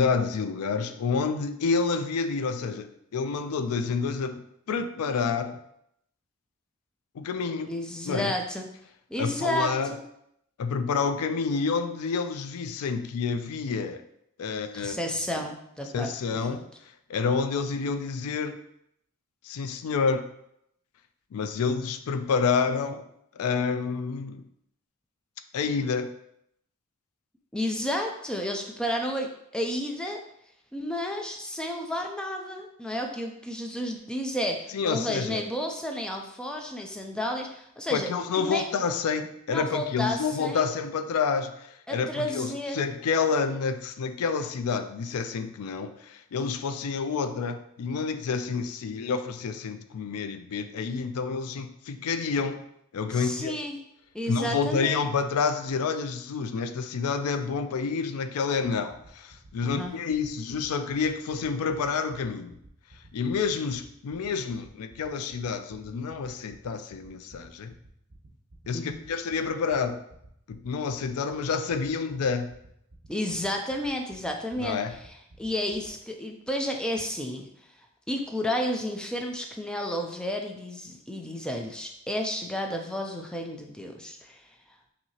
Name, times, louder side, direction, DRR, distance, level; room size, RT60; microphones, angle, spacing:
voice 1, 0.0-5.6 7.2-7.7 8.1-8.3 9.2-10.0 10.6-14.0 14.4-15.0 15.9-16.6 17.1-18.6 19.4-20.2 21.3-23.1 23.3-24.4 25.5-26.1 34.7-35.4 37.9-52.6 52.9-53.6 54.3-62.6 63.1-67.7 68.7-70.0 70.5-72.5 74.6-74.9, left 5 dB, 90° left, 10 dB, 0.4 m, -28 dB
voice 2, 7.7-8.6 9.1-10.0 14.7-16.6 27.5-30.2 30.7-38.1 38.3-38.6 39.5-40.7 41.9-42.9 53.1-53.8 54.1-55.0 59.6-59.9 68.7-69.0 73.1-77.5 78.1-84.5, left 1 dB, 5° left, 2 dB, 0.4 m, -32 dB
sound 1, 58.6-75.9, right 2 dB, 55° right, 1.0 m, -52 dB
5.8 x 2.8 x 2.8 m, 0.75 s
head